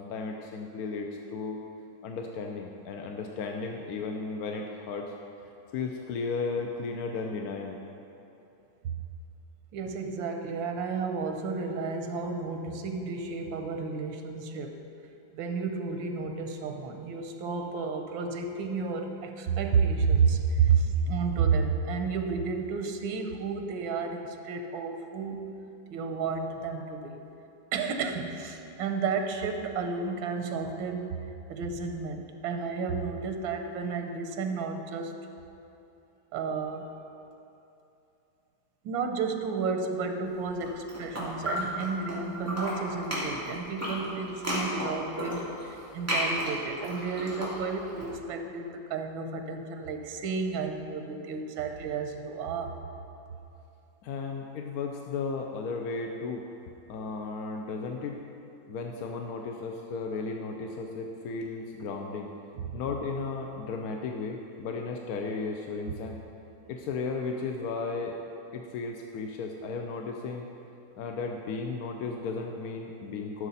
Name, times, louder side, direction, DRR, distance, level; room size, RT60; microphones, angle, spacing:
voice 1, 0.0-1.6 2.0-5.1 5.7-7.8 54.0-56.4 56.9-58.2 58.7-62.3 62.7-66.2 66.7-68.2 68.5-70.5 71.0-73.5, left 4 dB, 70° left, 2 dB, 0.9 m, -34 dB
voice 2, 9.7-14.8 15.3-25.4 25.9-27.2 27.7-31.2 31.5-35.1 36.3-36.9 38.8-52.8 62.6-62.7, right 5 dB, 90° right, 5 dB, 1.5 m, -31 dB
sound 1, 40.5-42.2 42.4-48.0, equal, 5° right, 2.4 m, -33 dB
13.0 x 6.3 x 4.1 m, 2.8 s
omnidirectional pair, 2.1 m